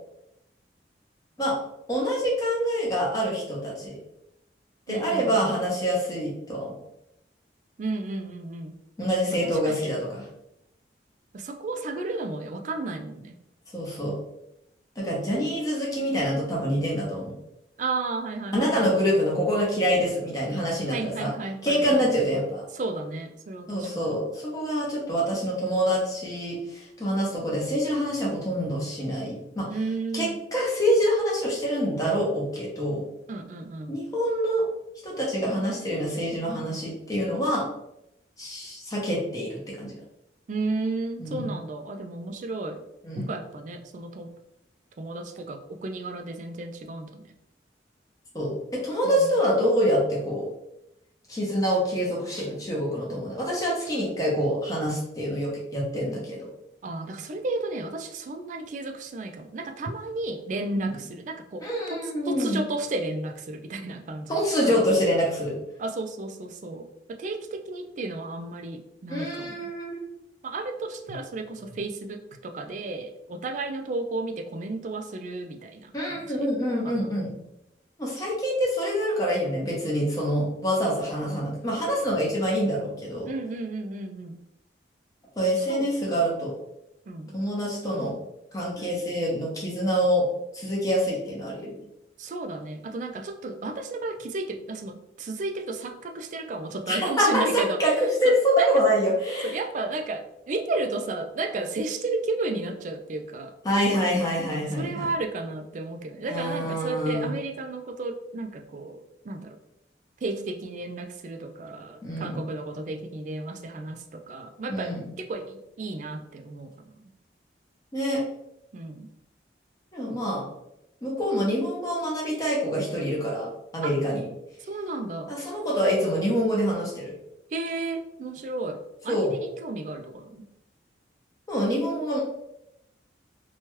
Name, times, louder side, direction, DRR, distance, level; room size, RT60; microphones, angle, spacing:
voice 1, 1.9-4.0 4.9-6.7 9.0-10.3 13.7-14.2 15.0-17.3 18.5-21.3 21.6-22.6 23.7-29.7 30.1-33.1 33.9-34.6 35.0-37.6 38.4-39.9 41.2-41.5 43.0-43.3 48.3-50.5 51.3-56.5 60.8-60.9 61.6-62.6 64.3-65.6 69.1-70.1 75.9-77.3 78.0-83.3 85.4-86.6 87.3-88.2 88.5-90.3 90.5-91.7 96.9-99.5 103.6-105.1 106.3-107.3 112.0-112.4 114.7-115.1 117.9-118.2 119.9-120.4 121.0-124.2 125.3-127.1 129.1-129.3 131.5-132.2, equal, 20° left, -4 dB, 0.8 m, -26 dB
voice 2, 4.9-5.6 7.8-8.8 9.3-10.0 11.3-13.4 15.1-15.5 17.8-19.1 20.9-22.1 22.7-24.1 29.7-30.4 33.3-33.9 40.5-42.8 43.2-44.3 45.0-47.3 49.0-49.3 55.8-55.9 56.8-64.4 64.6-64.9 65.8-69.7 70.4-76.5 76.8-77.2 83.2-84.4 85.6-85.9 87.1-87.4 92.2-97.8 98.2-98.8 99.4-103.5 104.7-109.6 110.2-116.7 117.0-117.1 118.7-119.1 123.8-124.0 124.6-125.3 127.5-130.5, right 2 dB, 45° right, 6 dB, 0.3 m, -33 dB
2.9 x 2.3 x 3.0 m, 0.84 s
head